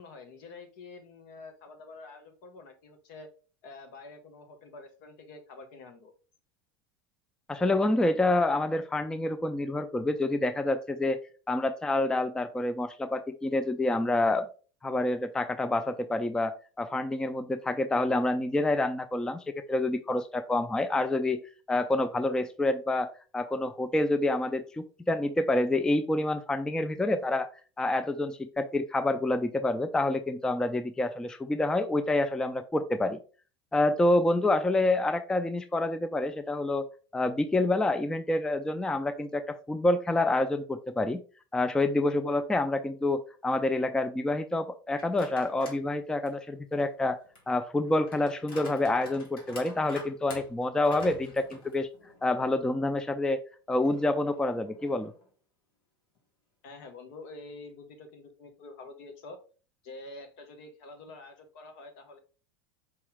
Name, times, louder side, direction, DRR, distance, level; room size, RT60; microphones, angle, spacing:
voice 1, 0.0-3.3 3.6-6.1 56.6-59.4 59.8-62.2, left 3 dB, 65° left, 6 dB, 1.1 m, -47 dB
voice 2, 7.5-11.2 11.5-14.5 14.8-21.4 21.7-27.5 27.8-33.2 33.7-36.9 37.1-41.2 41.5-47.2 47.5-51.9 52.2-53.4 53.7-55.1, left 2 dB, 5° left, 10 dB, 0.3 m, -27 dB
sound 1, 45.0-45.9 46.3-52.4 52.7-52.8 53.8-55.3, left 2 dB, 85° left, 1.6 m, -49 dB
4.7 x 2.9 x 3.5 m, 0.37 s
hypercardioid pair, 95°, 12 cm